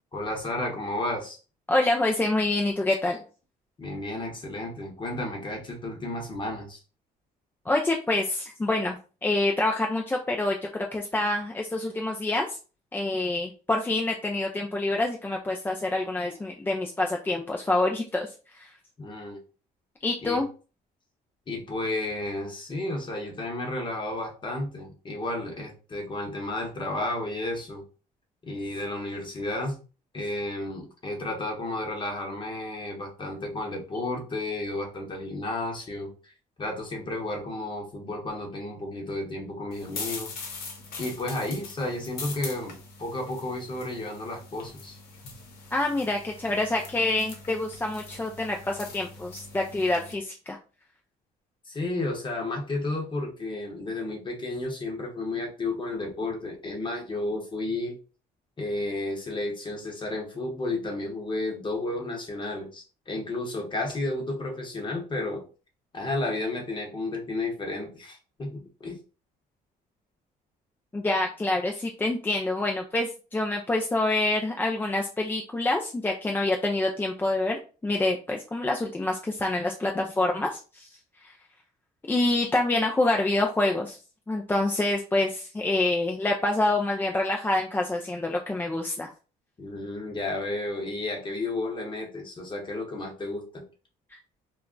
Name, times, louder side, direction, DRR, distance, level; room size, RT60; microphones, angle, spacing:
voice 1, 0.1-1.4 3.8-6.8 19.0-19.4 20.2-20.4 21.5-27.8 28.4-29.8 30.1-36.3 36.6-40.3 41.0-45.0 51.6-58.0 58.6-65.4 65.9-69.0 89.6-93.6, left 2 dB, 30° left, 1 dB, 0.9 m, -32 dB
voice 2, 1.7-3.2 7.7-12.6 12.9-18.7 20.0-20.5 45.7-50.6 70.9-80.9 81.2-81.3 82.1-84.0 84.3-89.1 94.1-94.2, left 2 dB, 10° left, 1 dB, 0.3 m, -27 dB
sound 1, 39.7-50.1, left 4 dB, 65° left, 0.8 m, -42 dB
2.3 x 2.0 x 3.7 m, 0.35 s
cardioid pair, 110°, 17 cm